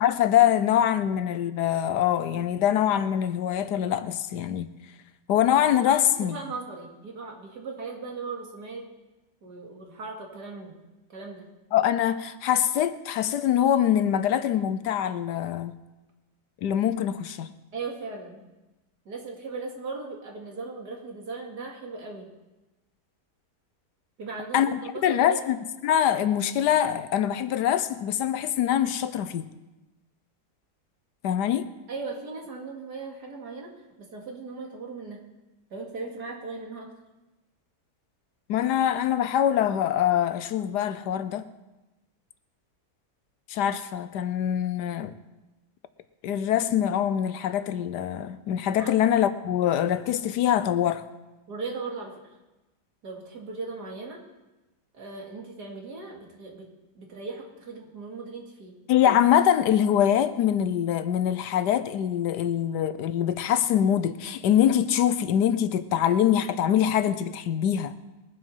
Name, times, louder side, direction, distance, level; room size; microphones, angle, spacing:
voice 1, 0.0-4.7 5.3-6.3 11.7-15.7 16.6-17.5 24.5-25.6 25.8-29.5 31.2-31.7 38.5-41.4 43.5-45.1 46.2-51.1 58.9-67.9, left 10 dB, 80° left, 1.3 m, -24 dB
voice 2, 6.3-8.9 9.4-10.8 11.1-11.5 17.7-18.5 19.1-22.3 24.2-25.4 31.9-33.7 34.0-35.2 35.7-36.9 48.8-48.9 51.5-52.1 53.0-54.2 54.9-56.7 57.0-58.7, right 4 dB, 70° right, 2.8 m, -38 dB
21.5 x 7.7 x 5.6 m
omnidirectional pair, 1.8 m